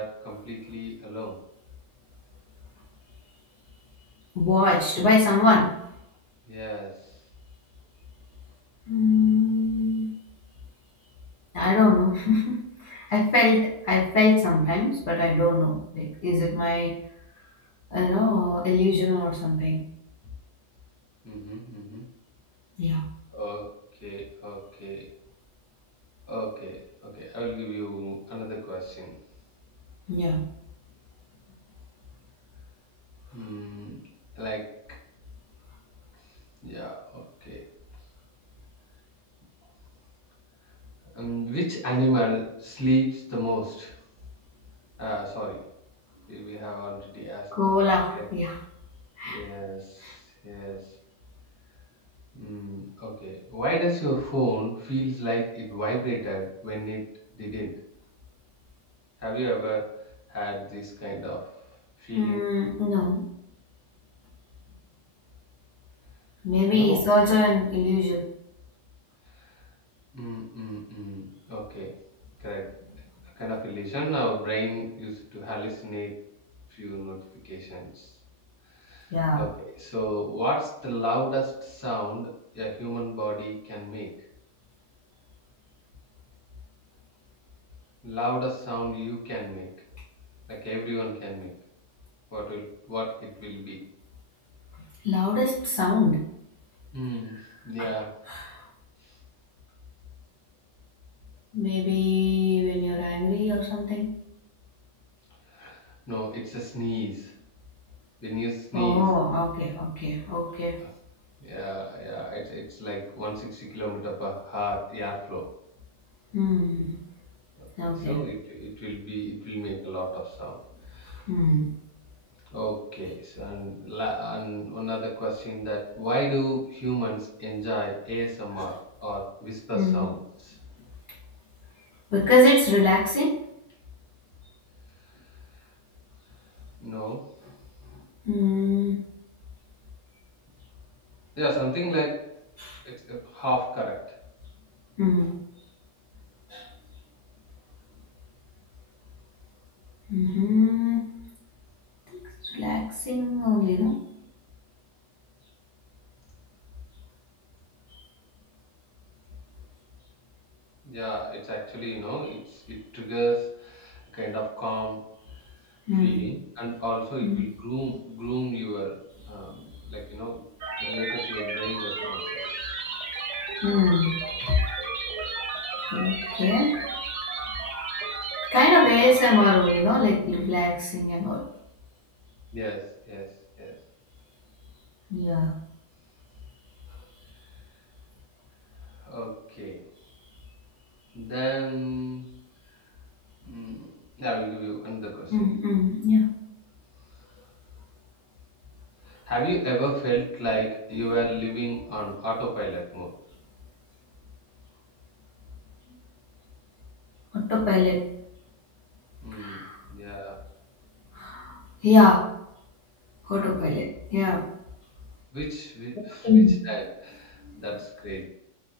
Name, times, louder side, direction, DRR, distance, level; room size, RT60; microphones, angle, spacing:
voice 1, 0.0-1.4 6.5-7.2 21.2-22.1 23.3-23.7 24.0-25.0 26.3-29.1 33.3-34.0 34.3-34.8 36.6-37.6 41.1-44.0 45.0-45.7 46.3-47.6 48.1-48.3 49.2-51.0 52.3-57.0 57.3-57.7 59.2-61.6 62.0-62.4 66.7-67.0 69.3-69.7 70.1-71.9 72.4-72.8 73.4-76.2 76.7-77.2 77.4-78.2 78.7-84.3 88.0-89.7 90.5-91.5 92.3-93.8 96.9-97.4 97.6-98.2 99.0-99.2 105.5-107.3 108.2-109.1 110.8-110.9 111.4-115.5 117.6-120.6 120.8-121.2 122.5-130.6 136.8-137.3 141.4-142.3 142.8-144.2 160.8-165.1 165.9-170.5 170.8-172.8 178.9-179.1 182.5-183.8 189.1-189.8 191.1-192.4 193.4-193.9 194.2-195.5 199.0-203.1 209.2-209.6 209.9-210.4 215.3-218.2, right 1 dB, 15° left, -4 dB, 0.7 m, -32 dB
voice 2, 4.3-5.8 8.9-10.1 11.5-16.9 17.9-19.8 22.8-23.0 30.1-30.4 47.5-48.6 49.2-49.4 50.0-50.1 62.1-63.2 66.4-68.3 79.1-79.4 95.0-96.2 97.3-97.4 97.8-97.9 98.3-98.6 101.5-104.1 108.7-110.8 116.3-117.0 117.8-118.2 121.3-121.7 128.5-128.6 129.7-130.1 132.1-133.3 138.2-139.0 142.6-142.8 145.0-145.4 146.5-146.7 150.1-151.0 152.1-154.0 165.9-166.2 167.2-167.4 173.6-174.6 175.9-176.8 178.5-181.4 185.1-185.5 195.3-196.3 207.3-208.0 209.3-209.8 211.1-212.3 213.2-214.4 216.2-216.5 217.4-217.6, left 3 dB, 60° left, -4 dB, 0.5 m, -22 dB
sound 1, 170.6-179.8, right 4 dB, 70° right, 0.8 m, -33 dB
2.4 x 2.0 x 2.7 m, 0.76 s
omnidirectional pair, 1.4 m